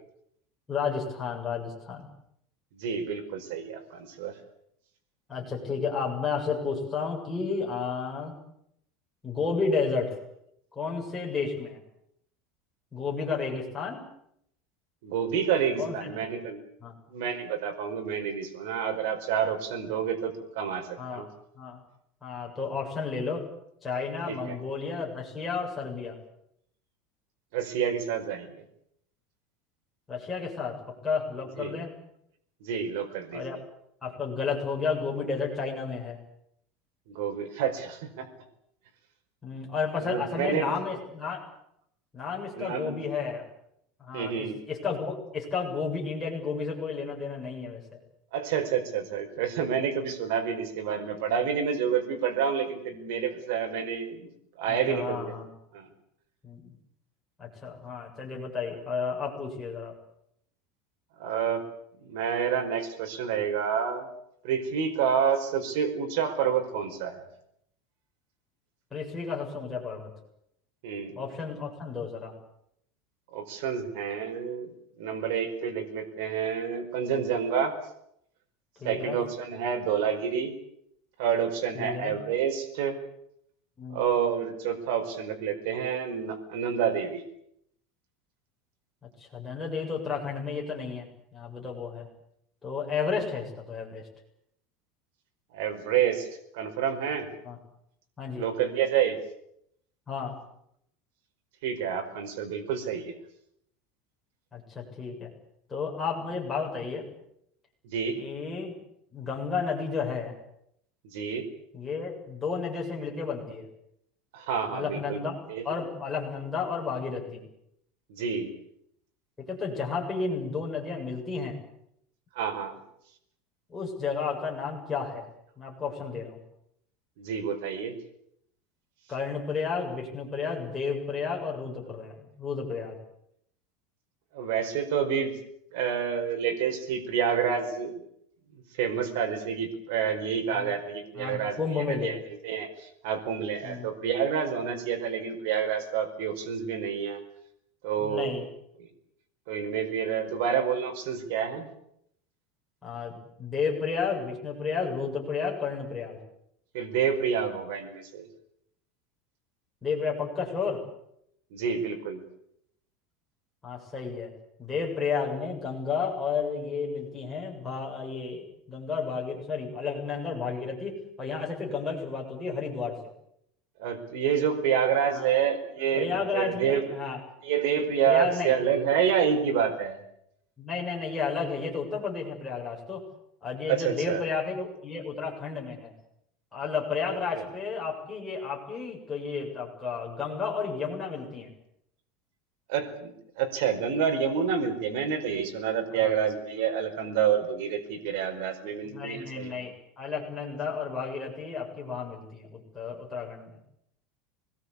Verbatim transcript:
राजस्थान राजस्थान। जी बिल्कुल सही है आपका आंसर। अच्छा ठीक है, अब मैं आपसे पूछता हूँ कि आ, गोबी डेजर्ट कौन से देश में है? गोबी का रेगिस्तान। गोबी का रेगिस्तान मैं नहीं बता हाँ मैं नहीं बता पाऊंगा, मैंने नहीं सुना। अगर आप चार ऑप्शन दोगे तो तुक्का मार सकता हूँ। हाँ हाँ हाँ, तो ऑप्शन ले लो, चाइना, मंगोलिया, रशिया और सर्बिया। रशिया के साथ जाएंगे। रशिया के साथ पक्का लॉक कर दें? जी लॉक कर दीजिए। आपका गलत हो गया, गोबी डेजर्ट चाइना में है। गोबी अच्छा। और पसंद असल में नाम इस, ना, नाम इसका गोबी है। हाँ इस, इसका गो, इसका गोबी इंडिया की गोबी से कोई लेना देना नहीं है वैसे। अच्छा अच्छा अच्छा अच्छा मैंने कभी सुना भी नहीं इसके बारे में, पढ़ा भी नहीं। मैं ज्योग्राफी पढ़ रहा हूँ लेकिन फिर मेरे मैंने आया भी नहीं कभी। अच्छा हाँ चलिए बताइए, आप पूछिए जरा। मेरा नेक्स्ट क्वेश्चन रहेगा, पृथ्वी का सबसे ऊंचा पर्वत कौन सा है? पृथ्वी का सबसे ऊंचा पर्वत, ऑप्शन ऑप्शन दो जरा। ऑप्शंस हैं, नंबर एक पे लिख लेते हैं कंचनजंगा, सेकंड ऑप्शन है धौलागिरी, थर्ड ऑप्शन है एवरेस्ट और चौथा ऑप्शन रख लेते हैं नंदा देवी। अच्छा नंदा देवी तो उत्तराखंड में, ये तो नहीं है यहाँ पे, तो वो है तो एवरेस्ट है इसका। तो एवरेस्ट एवरेस्ट कंफर्म है? हाँ हाँ जी लॉक कर दिया जाए? हाँ ठीक है, आपका आंसर बिल्कुल सही है। अच्छा ठीक है, तो आप मुझे बात बताइए जी कि गंगा नदी जो है जी ये दो नदियों से मिलकर बनती है। हाँ अलकनंदा और अलकनंदा और भागीरथी जी। ठीक है, तो जहाँ पे ये दो नदियां मिलती हैं हाँ हाँ उस जगह का नाम क्या है? मैं आपको ऑप्शन दे रहा हूँ। जी बताइए। कर्णप्रयाग, विष्णुप्रयाग, देवप्रयाग और रुद्रप्रयाग। रुद्रप्रयाग वैसे तो अभी लेटेस्ट ही प्रयागराज फेमस था, जैसे कि यही कहा गया था कि प्रयागराज कुंभ में मिलते हैं। आप कुंभ ले तो प्रयागराज होना चाहिए था, लेकिन प्रयागराज तो आपके ऑप्शंस में नहीं है। तो नहीं तो इनमें फिर दोबारा बोलना, ऑप्शंस क्या है? देवप्रयाग, विष्णुप्रयाग, रुद्रप्रयाग, कर्णप्रयाग। फिर देवप्रयाग होगा इनमें से। देवप्रयाग पक्का श्योर? जी बिल्कुल। हाँ सही है, देवप्रयाग में गंगा और ये मिलती हैं, ये गंगा और भागीरथी सॉरी अलकनंदा और भागीरथी, और यहाँ से फिर गंगा की शुरुआत होती है हरिद्वार से। ये जो प्रयागराज है ये प्रयागराज देव हाँ ये देवप्रयाग से अलग है या एक ही बात है? नहीं नहीं नहीं ये अलग है, ये तो उत्तर प्रदेश में प्रयागराज। तो और ये अच्छा, जो देवप्रयाग है ये उत्तराखंड में है। प्रयागराज पे आपकी ये आपकी ये आपका गंगा और यमुना मिलती हैं। अच्छा गंगा और यमुना मिलती है, मैंने तो यही सुना था प्रयागराज में ये अलकनंदा और भागीरथी प्रयागराज में मिलती है। नहीं नहीं नहीं अलकनंदा और भागीरथी आपकी वहां मिलती है उत्तराखंड में।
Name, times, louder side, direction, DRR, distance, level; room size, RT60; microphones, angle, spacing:
voice 1, 0.7-2.1 5.3-8.3 9.2-10.2 10.8-11.8 12.9-14.0 15.8-16.3 16.8-16.9 21.0-21.2 21.6-21.8 22.2-23.4 23.8-26.2 30.1-31.9 33.3-33.6 34.0-36.2 39.4-41.4 42.1-43.5 44.0-47.8 54.7-55.5 56.4-56.7 57.4-59.9 68.9-70.1 71.2-72.3 78.8-79.2 81.7-82.2 83.8-84.0 89.0-92.1 92.6-94.0 97.4-97.6 98.2-98.4 100.1-100.4 104.5-105.3 105.7-107.1 108.1-108.7 109.1-110.3 111.7-113.7 114.7-115.4 115.6-117.4 119.4-121.6 123.7-125.2 125.6-126.4 129.1-133.0 140.5-140.7 141.2-142.2 143.6-143.9 148.0-148.5 152.8-156.2 159.8-160.8 163.6-164.3 164.6-173.0 175.1-175.3 176.0-177.2 178.1-178.5 180.6-183.0 183.4-185.9 186.5-191.5 195.9-196.1 198.8-203.5, left 5 dB, 10° left, -2 dB, 7.4 m, -32 dB
voice 2, 2.7-4.4 15.0-16.6 17.1-21.3 24.3-24.6 27.5-28.6 31.6-31.7 32.6-33.6 37.1-38.3 40.0-40.7 42.5-43.0 44.1-44.6 48.3-54.3 54.6-55.3 55.7-55.9 61.2-61.6 62.0-64.1 64.4-67.2 70.8-71.2 73.3-74.7 75.0-77.7 78.8-80.5 81.2-83.0 83.9-87.2 95.5-96.3 96.5-97.3 98.3-99.2 101.6-103.1 107.8-108.2 111.1-111.5 114.3-115.2 115.5-115.6 118.1-118.5 122.3-122.8 127.2-127.9 134.3-135.3 135.7-137.9 138.7-147.2 147.8-148.3 149.5-151.7 156.7-158.3 161.5-162.2 173.8-176.9 177.4-180.0 183.7-184.2 187.1-187.4 192.7-199.6, right 7 dB, 65° right, 5 dB, 4.9 m, -28 dB
25.0 x 21.0 x 8.4 m, 0.73 s
supercardioid pair, 170°, 0 cm